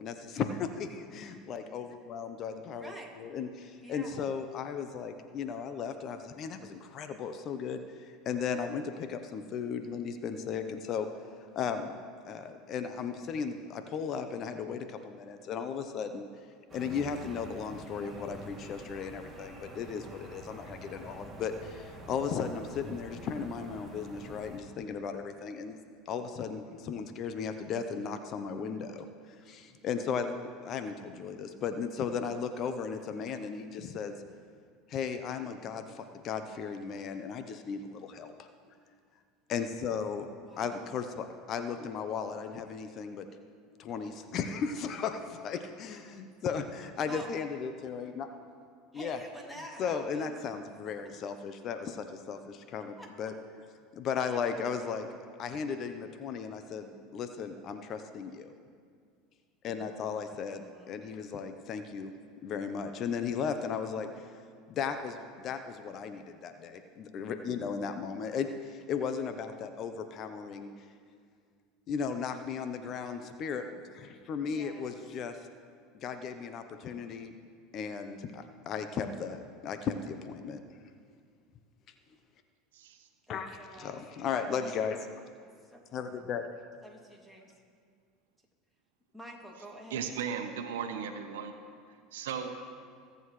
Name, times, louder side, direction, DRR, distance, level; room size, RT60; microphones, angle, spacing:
voice 1, 0.0-11.1 11.5-12.0 12.2-16.3 16.7-25.8 26.1-34.1 34.9-38.5 39.5-40.3 40.6-43.3 43.8-48.3 48.9-49.2 49.8-53.3 53.9-55.1 55.4-58.5 59.6-62.1 62.4-64.3 64.7-70.7 71.9-75.4 75.9-77.3 77.7-80.6 83.3-85.1 85.9-86.4, left 6 dB, 45° left, 8 dB, 0.7 m, -36 dB
voice 2, 2.8-3.1 3.8-4.2 40.4-40.8 47.1-47.3 48.9-50.4 53.0-53.1 54.2-54.5 60.6-61.0 68.4-68.5 74.4-74.9 83.3-84.3 85.6-86.3 86.8-87.5 89.1-90.0, right 1 dB, ahead, -1 dB, 2.5 m, -48 dB
sound 1, 16.7-24.6, right 1 dB, 15° right, 2.6 m, -47 dB
voice 3, 82.7-83.1 89.9-91.5 92.1-92.5, right 7 dB, 85° right, 6 dB, 0.9 m, -36 dB
23.0 x 7.9 x 3.2 m, 2.1 s
hypercardioid pair, 95°, 0 cm